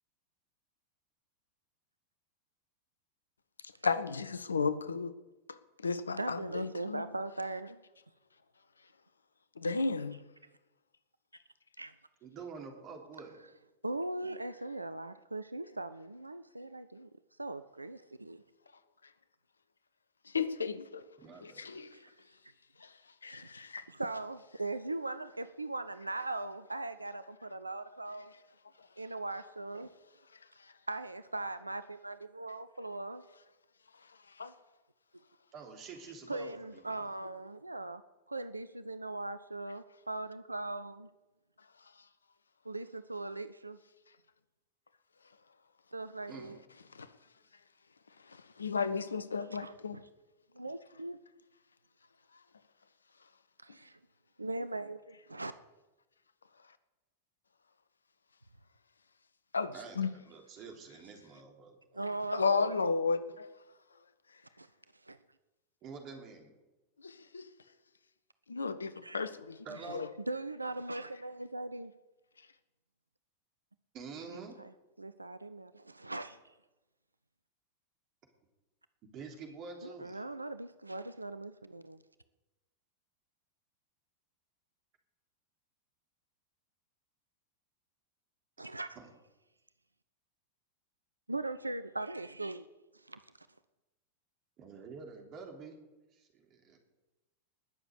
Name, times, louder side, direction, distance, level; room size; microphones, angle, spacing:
voice 1, 3.8-5.1 5.8-7.1 9.6-10.2 20.3-21.0 21.4-22.0 22.8-22.9 23.2-23.8 34.4-34.5 47.0-47.1 48.6-50.0 59.5-60.1 62.3-63.5 67.0-67.5 68.5-69.6 69.9-70.1, left 4 dB, 75° left, 0.8 m, -33 dB
voice 2, 6.2-7.8 11.8-11.9 13.8-17.1 17.4-18.4 21.9-22.1 23.2-23.6 23.9-28.3 29.0-29.9 30.9-33.2 36.3-38.0 38.3-41.1 42.6-43.8 45.9-46.6 49.5-50.1 50.5-51.2 53.6-54.0 54.4-55.5 61.9-62.8 64.6-64.7 65.0-65.2 69.0-69.3 70.3-71.9 74.3-74.7 75.0-76.4 79.8-82.0 88.6-89.0 91.3-92.7 92.9-93.5, right 2 dB, 85° right, 0.6 m, -40 dB
voice 3, 12.2-13.4 21.2-21.8 35.5-37.1 46.3-46.6 59.7-62.0 65.8-66.5 69.6-70.1 73.9-74.6 79.0-80.2 88.9-89.1 94.6-95.8 96.1-96.8, right 4 dB, 35° right, 3.2 m, -47 dB
19.5 x 7.0 x 8.0 m
figure-of-eight pair, 90°, 0 cm